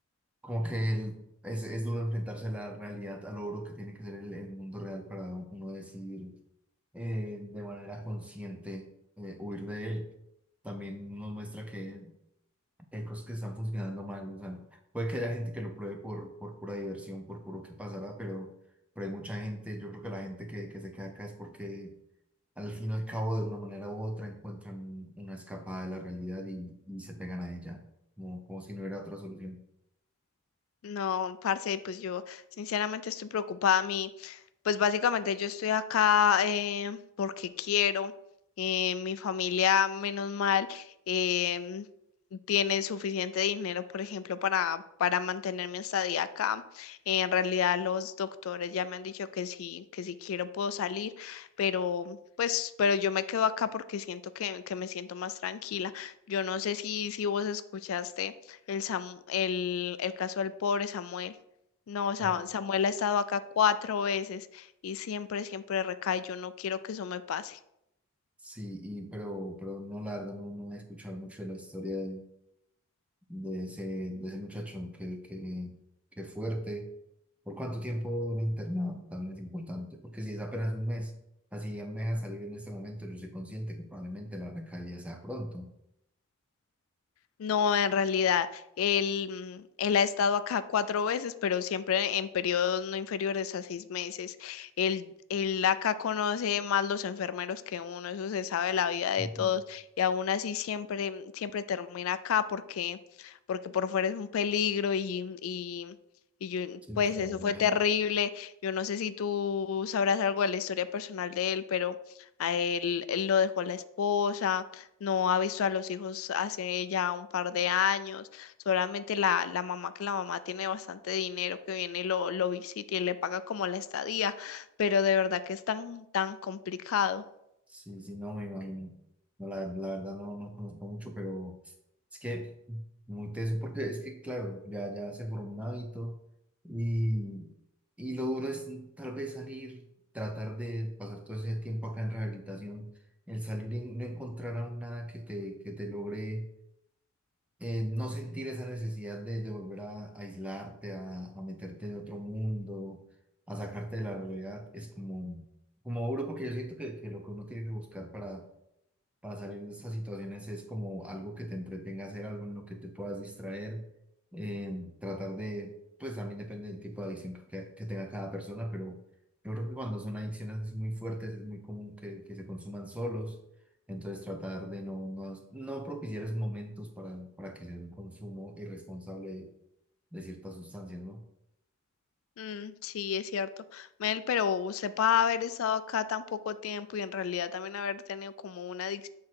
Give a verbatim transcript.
Como que es, es duro enfrentarse a la realidad, a lo duro que tiene que ser el, el mundo real para uno decidir eh, de manera consciente eh, huir de él. También nos muestra que hay cosas que están funcionando mal. O sea, puede que haya gente que lo pruebe por, por pura diversión, por puro que pasará, pero, pero hay mucha gente, yo creo que la gente que, que se queda acá es porque al fin y al cabo, de una manera u otra, encuentran una escapada de la realidad y, y se pegan a ella, como, como si no hubiera otra solución. No, parce, pues yo sinceramente estoy preocupada. A mí, pues básicamente yo estoy acá eh, porque quiero. Eh, mi familia, menos mal, eh, tiene suficiente dinero, por ejemplo, para, para mantener mi estadía acá. Eh, en realidad los doctores ya me han dicho que sí, que si quiero puedo salir, pero pues, pero yo me quedo acá porque siento que, que me siento más tranquila. Yo no sé si, si vos escuchaste el, Samu- el, el caso del pobre Samuel. No, Sa- Samuel ha estado acá cuatro veces y siempre, siempre recae. Yo no quiero que eso me pase. Sí, y, pero, pero no, la verdad, no, no he escuchado mucho de la historia de, de ese, de ese muchacho, que, que, que fuerte. ¿Por cuánto tiempo duró internado? También es importante, porque si es apenas un mes, así ya me deja salir en este momento, yo soy consciente que probablemente la recaída sea pronto. No, en realidad, él, mm, él ha estado acá cuatro veces, pero siempre en periodos no inferiores a seis meses. Él, él acá conoce más los enfermeros que uno, eso se sabe la vida de Ujú. todos, y aún así siempre, siempre termina acá porque, porque por fuera es un peligro y, y, y yo, Sí, pues eso claro, fue imagínate. terrible. Yo no sé si tú sabrás algo de la historia personal de él, pero a él, él lo dejó la esposa, no ha visto a los hijos hace ya un par de años, solamente la, la mamá, que la mamá tiene bastante dinero, que viene y lo, lo visita y le paga como la estadía, pero de verdad que es tan, tan complicado. Sí, sí, no me imagino. No, la, la verdad no, no conozco mucho, pero es que muy teso, porque es que, claro, ya, ya se formó un hábito y, y lo duro es tal vez salir, tratar de pasar todo ese tiempo acá en rehabilitación, el salir y no encontrar aún nada que te, que te logre eh, no sentir esa necesidad de, de volver a, aislarte, a, a meterte en otro mundo, a sacarte de la realidad, es como, como duro porque yo siento que, que lo que uno tiene que buscar para, para salir de estas situaciones es como algo que te entretenga, hacer algo en lo que te puedas distraer, eh, tratar de, pues también depende del tipo de adicción que, que tenga cada persona, pero yo creo que cuando son adicciones así muy fuertes es muy común que, que se consuman solos. Entonces tratar de no, no, no propiciar esos momentos para, para que sea un consumo irresponsable de, de ciertas sustancias, ¿no? Mm, sí, es cierto. Mel, pero usted para haber estado acá tan poco tiempo y en realidad también haber tenido como una adicción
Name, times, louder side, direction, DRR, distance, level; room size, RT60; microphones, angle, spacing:
voice 1, 0.4-6.3 6.9-8.9 9.2-10.1 10.6-12.1 12.9-18.5 19.0-21.9 22.6-27.8 28.2-29.6 62.2-62.4 68.4-72.2 73.3-75.8 76.2-76.9 77.5-81.1 81.5-85.7 99.2-99.5 106.9-107.8 127.7-128.9 129.4-131.6 132.1-136.2 136.6-137.5 138.0-139.9 140.1-142.9 143.3-146.5 147.6-153.0 153.5-155.5 155.8-158.5 159.2-163.9 164.3-165.7 166.0-169.0 169.4-173.4 173.9-179.5 180.1-181.2, equal, 5° right, 4 dB, 0.6 m, -37 dB
voice 2, 30.8-34.4 34.6-38.1 38.6-41.9 42.3-61.3 61.9-67.6 87.4-106.0 106.4-112.0 112.4-127.2 182.4-189.1, left 7 dB, 85° left, 14 dB, 0.4 m, -30 dB
7.6 x 3.7 x 4.5 m, 0.82 s
head